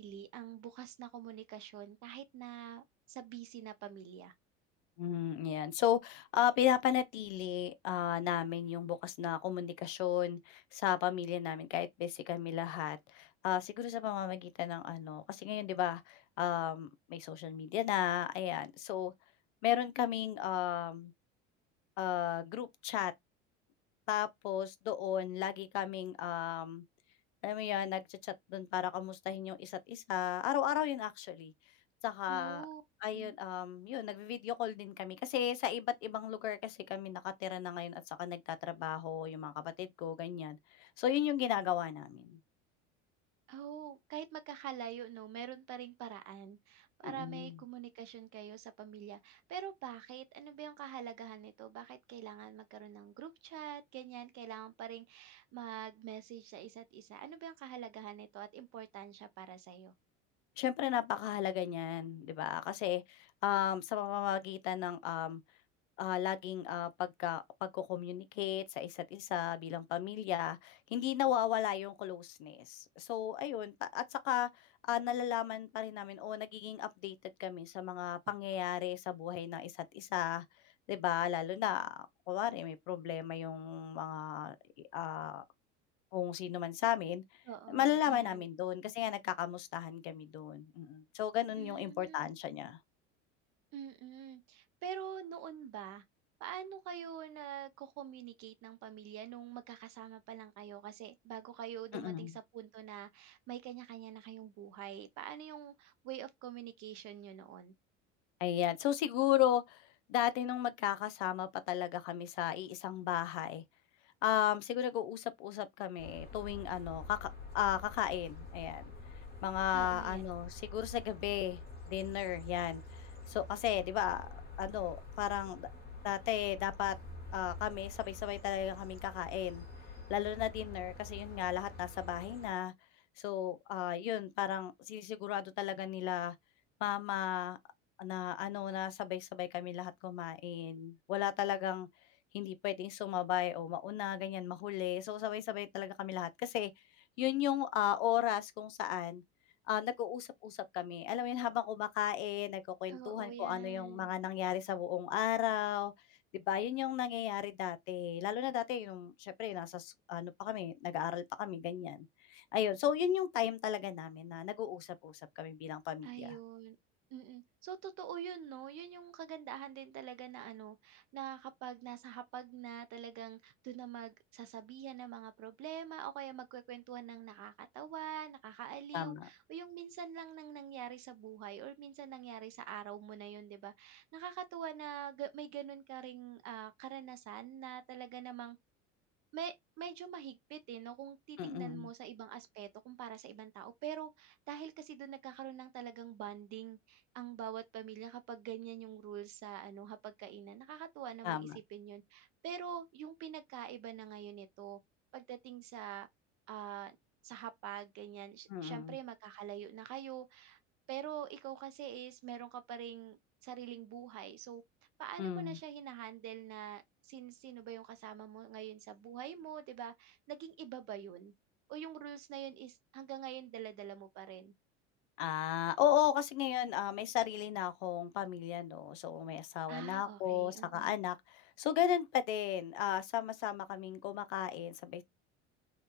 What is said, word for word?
Ili ang bukas na komunikasyon kahit na sa busy na pamilya. Hmm, 'yan. So, ah, pinapanatili, ah, namin yung bukas na komunikasyon sa pamilya namin kahit busy kami lahat. Ah, siguro sa pamamagitan ng ano, kasi ngayon 'di ba, um, may social media na, ayan. So, meron kaming, um, ah, group chat. Tapos doon lagi kaming, um, alam mo 'yun, nagcha-chat dun para kamustahin yung isa't isa. Araw-araw 'yun actually. Tsaka Oh, ayun, um, 'yun nagvi-video call din kami kasi sa iba't ibang lugar kasi kami nakatira na ngayon at saka nagtatrabaho yung mga kapatid ko, ganiyan. So 'yun yung ginagawa namin. oh, kahit magkakalayo 'no, meron pa ring paraan para may Mm. komunikasyon kayo sa pamilya. Pero bakit? Ano ba yung kahalagahan nito? Bakit kailangan magkaroon ng group chat, ganyan? Kailangan pa ring mag-message sa isa't isa. Ano ba yung kahalagahan nito at importansya para sa'yo? Siyempre napakahalaga niyan, 'di ba? Kasi, um, sa pamamagitan ng, um ah, laging, ah, pagka pagko-communicate sa isa't isa bilang pamilya, hindi nawawala yung closeness. So ayun, pa at saka, ah, nalalaman pa rin namin o nagiging updated kami sa mga pangyayari sa buhay ng isa't isa, 'di ba? Lalo na kunwari may problema yung mga, ah, kung sino man sa'min, Oo, malalaman mm. namin dun kasi nga nagkakamustahan kami dun, mm. So ganun yung Hmm. importansya niya. Mm. Pero noon ba, paano kayo nagko-communicate ng pamilya nung magkakasama pa lang kayo? Kasi bago kayo dumating Mm. sa punto na may kanya-kanya na kayong buhay. Paano yung way of communication niyo noon? Ayan. So siguro, dati nung magkakasama pa talaga kami sa iisang bahay, um, siguro nag-uusap-usap kami tuwing ano, kaka ah, kakain, ayan. Mga Oo, yan. ano, siguro sa gabi, dinner, 'yan. So kasi 'di ba, ano, parang da dati dapat, ah, kami sabay-sabay talaga kaming kakain, lalo na dinner kasi 'yun nga lahat nasa bahay na. So, ah, 'yun parang sinisigurado talaga nila mama na ano, na sabay-sabay kami lahat kumain. Wala talagang hindi puwedeng sumabay o mauna, ganiyan, mahuli. So sabay-sabay talaga kami lahat kasi 'yun yung, ah, oras kung saan Ah, nag-uusap-usap kami. Alam mo yun, habang kumakain, Oo, nagkukuwentuhan kung ano yung yan. mga nangyari sa buong araw, 'di ba? Yun yung nangyayari dati. Lalo na dati yung siyempre nasa s ano pa kami, nag-aaral pa kami, ganyan. Ayun, so yun yung time talaga namin na nag-uusap-usap kami bilang pamilya. Ayun, mm. So totoo 'yun 'no, 'yun yung kagandahan din talaga na ano, na kapag nasa hapag na talagang dun na magsasabihan ng mga problema o kaya magkukuwentuhan ng nakakatawa, nakakaaliw Tama, o yung minsan lang nang nangyari sa buhay or minsan nangyari sa araw mo na 'yun 'di ba? Nakakatuwa na ga may gano'n ka ring, ah, karanasan na talaga namang me medyo mahigpit, eh, 'no, kung titignan mo mm. sa ibang aspeto kumpara sa ibang tao. Pero dahil kasi dun nagkakaroon ng talagang bonding ang bawat pamilya kapag ganyan yung rules sa ano, hapagkainan, nakakatuwa namang Tama. isipin yun. Pero yung pinagkaiba na ngayon nito pagdating sa, ah, sa hapag ganyan, si Mm, siyempre magkakalayo na kayo, pero ikaw kasi is meron ka pa ring sariling buhay. So, paano mo na hmm. siya hina-handle na since sino ba yung kasama mo ngayon sa buhay mo, 'di ba? Naging iba ba yun? O yung rules na yun is hanggang ngayon dala-dala mo pa rin? Ah, oo kasi ngayon, ah, may sarili na akong pamilya 'no, so may asawa Ah, na ako, okey, saka mm. anak. So gano'n pa din, ah, sama-sama kaming kumakain sabay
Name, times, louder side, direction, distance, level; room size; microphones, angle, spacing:
voice 1, 0.0-4.3 32.3-32.8 33.1-33.3 43.5-59.9 87.5-88.4 91.6-92.3 93.7-96.0 96.4-107.7 119.7-120.2 152.9-154.1 166.0-166.8 167.1-188.6 189.3-204.8 205.1-206.1 206.5-206.9 207.2-210.6 210.9-214.6 215.0-221.3 221.7-224.5 229.7-231.0, right 10 dB, 50° right, 0.7 m, -45 dB
voice 2, 5.0-19.1 19.6-21.1 22.0-23.1 24.1-26.8 27.4-31.5 32.0-32.6 33.0-42.4 47.0-47.6 60.6-65.4 66.0-74.5 74.9-80.4 80.9-81.9 82.3-84.6 84.9-85.4 86.1-87.2 87.7-92.8 101.9-102.3 108.4-109.8 110.1-113.6 114.2-117.3 117.5-118.8 119.4-121.6 121.9-125.7 126.0-127.0 127.3-129.7 130.1-132.7 133.2-136.3 136.8-137.6 138.0-141.9 142.3-146.7 147.2-149.2 149.7-155.9 156.3-165.1 165.4-166.4 178.9-179.3 191.4-191.9 201.2-201.5 208.5-208.9 215.2-215.6 225.2-235.0, left 11 dB, 70° left, 0.5 m, -35 dB
sound 1, 116.0-132.5, left 3 dB, 25° left, 1.4 m, -47 dB
2.8 x 2.1 x 2.3 m
hypercardioid pair, 80°, 36 cm